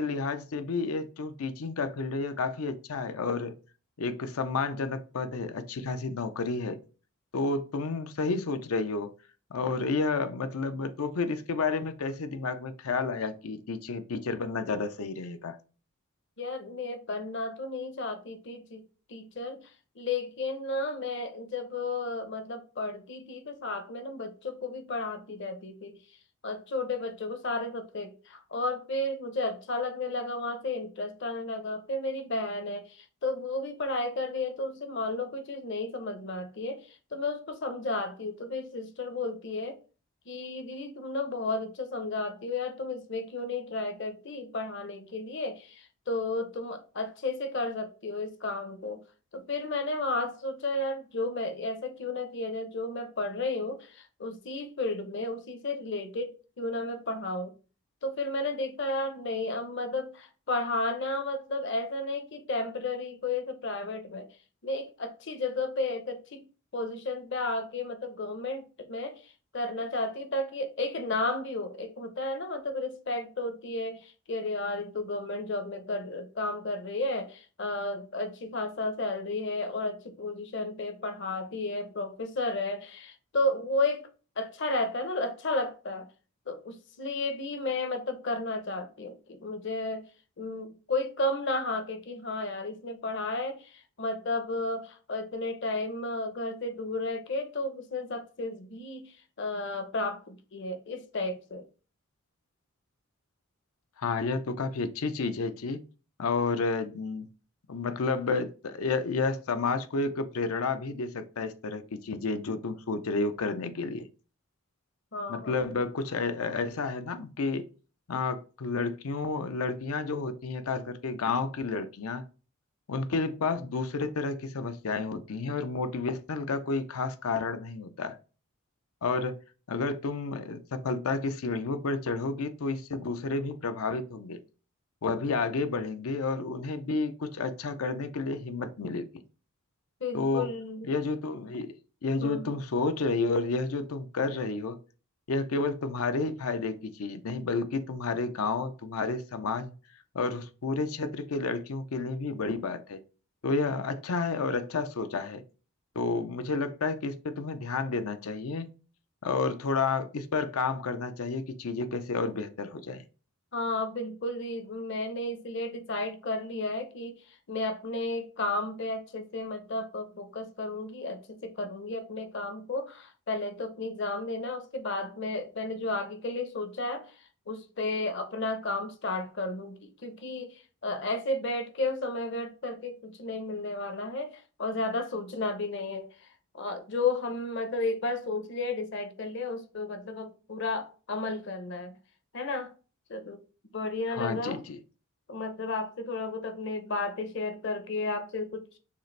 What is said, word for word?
लिहाज से भी ये जो टीचिंग का फील्ड है ये काफी अच्छा है, और एक सम्मानजनक पद है, अच्छी खासी नौकरी है। तो तुम सही सोच रही हो। और यह मतलब तो फिर इसके बारे में कैसे दिमाग में ख्याल आया कि टीचर टीचर बनना ज्यादा सही रहेगा? यार मैं बनना तो नहीं चाहती थी टी- टीचर। लेकिन ना मैं जब अ, मतलब पढ़ती थी तो साथ में ना बच्चों को भी पढ़ाती रहती थी। और छोटे बच्चों को सारे सब्जेक्ट। और फिर मुझे अच्छा लगने लगा, वहां से इंटरेस्ट आने लगा। फिर मेरी बहन है, तो वो भी पढ़ाई कर रही है, तो उसे मान लो कोई चीज नहीं समझ में आती है तो मैं उसको समझाती हूँ। तो फिर सिस्टर बोलती है कि दीदी तुम ना बहुत अच्छा समझाती हो यार, तुम इसमें क्यों नहीं ट्राई करती पढ़ाने के लिए? तो तुम अच्छे से कर सकती हो इस काम को। तो फिर मैंने वहां से सोचा यार, जो मैं ऐसा क्यों ना किया जाए, जो मैं पढ़ रही हूँ उसी फील्ड में, उसी से रिलेटेड क्यों ना मैं पढ़ाऊँ। तो फिर मैंने देखा यार नहीं, अब मतलब पढ़ाना मतलब ऐसा नहीं कि टेम्पररी कोई ऐसे प्राइवेट में, मैं एक अच्छी जगह पे एक अच्छी पोजीशन पे आके मतलब गवर्नमेंट में करना चाहती हूँ, ताकि एक नाम भी हो, एक होता है ना मतलब रिस्पेक्ट होती है कि अरे यार ये तो गवर्नमेंट जॉब में कर काम कर रही है, अ, अच्छी खासा सैलरी है और अच्छी पोजीशन पे पढ़ाती है, प्रोफेसर है। तो वो एक अच्छा रहता है ना, अच्छा लगता है। तो उसलिए भी मैं मतलब करना चाहती हूँ कि मुझे अम, कोई कम ना हाके कि हाँ यार इसने पढ़ा है, मतलब अ, इतने टाइम घर से दूर रह के तो उसने सक्सेस भी अ, प्राप्त की है, इस टाइप से। हाँ, यह तो काफी अच्छी चीज है जी। और अ, मतलब यह यह समाज को एक प्रेरणा भी दे सकता है, इस तरह की चीजें जो तुम सोच रही हो करने के लिए। हाँ हाँ। मतलब कुछ ऐ- ऐ- ऐसा है ना कि आ, लड़कियों लड़कियां जो होती हैं, खास करके गांव की लड़कियां, उनके पास दूसरे तरह की समस्याएं होती हैं और मोटिवेशनल का कोई खास कारण नहीं होता। और अगर तुम सफलता की सीढ़ियों पर चढ़ोगी तो इससे दूसरे भी प्रभावित होंगे, वह भी आगे बढ़ेंगे और उन्हें भी कुछ अच्छा करने के लिए हिम्मत मिलेगी। बिल्कुल। तो यह जो तुम यह जो तुम हम्म। सोच रही हो और यह जो तुम कर रही हो, यह केवल तुम्हारे ही फायदे की चीज नहीं, बल्कि तुम्हारे गांव, तुम्हारे समाज और उस पूरे क्षेत्र के लड़कियों के लिए भी बड़ी बात है। तो यह अच्छा है और अच्छा सोचा है। तो मुझे लगता है कि इस पे तुम्हें ध्यान देना चाहिए और थोड़ा इस पर काम करना चाहिए कि चीजें कैसे और बेहतर हो जाए। हाँ बिल्कुल, ये मैंने इसलिए डिसाइड कर लिया है कि मैं अपने काम पे अच्छे से मतलब फोकस करूंगी, अच्छे से करूंगी अपने काम को। पहले तो अपनी एग्जाम देना, उसके बाद में मैंने जो आगे के लिए सोचा है उस पे अपना काम स्टार्ट कर दूंगी। क्योंकि अ, ऐसे बैठ के और समय व्यर्थ करके कुछ नहीं मिलने वाला है, और ज्यादा सोचना भी नहीं है। अ, जो हम मतलब एक बार सोच लिया, डिसाइड कर लिया, उस पर मतलब अब पूरा अमल करना है है ना। चलो, बढ़िया हाँ लगा। जी जी। मतलब आपसे थोड़ा बहुत अपने बातें शेयर करके, आपसे कुछ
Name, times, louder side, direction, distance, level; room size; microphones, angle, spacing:
voice 1, 0.0-3.5 4.0-6.8 7.3-9.1 9.5-15.6 104.0-105.8 106.2-107.3 107.7-114.1 115.3-117.7 118.1-122.2 122.9-128.2 129.0-129.4 129.7-134.4 135.0-139.1 140.1-140.5 140.8-141.7 142.0-144.8 145.3-149.7 150.1-153.0 153.4-155.4 156.0-158.7 159.2-163.0 194.1-194.8, left 4 dB, 90° left, 0.6 m, -31 dB
voice 2, 16.4-18.8 19.1-19.6 20.0-26.0 26.4-36.8 37.1-39.8 40.3-49.0 49.3-57.5 58.0-64.3 64.6-66.4 66.7-84.1 84.4-86.1 86.5-90.0 90.4-101.6 115.1-115.6 140.0-140.9 142.2-142.6 163.5-177.1 177.5-186.1 186.5-192.0 192.3-192.7 193.1-193.4 193.7-194.6 195.3-198.8, left 2 dB, 55° left, 0.7 m, -33 dB
6.7 x 2.5 x 3.2 m
head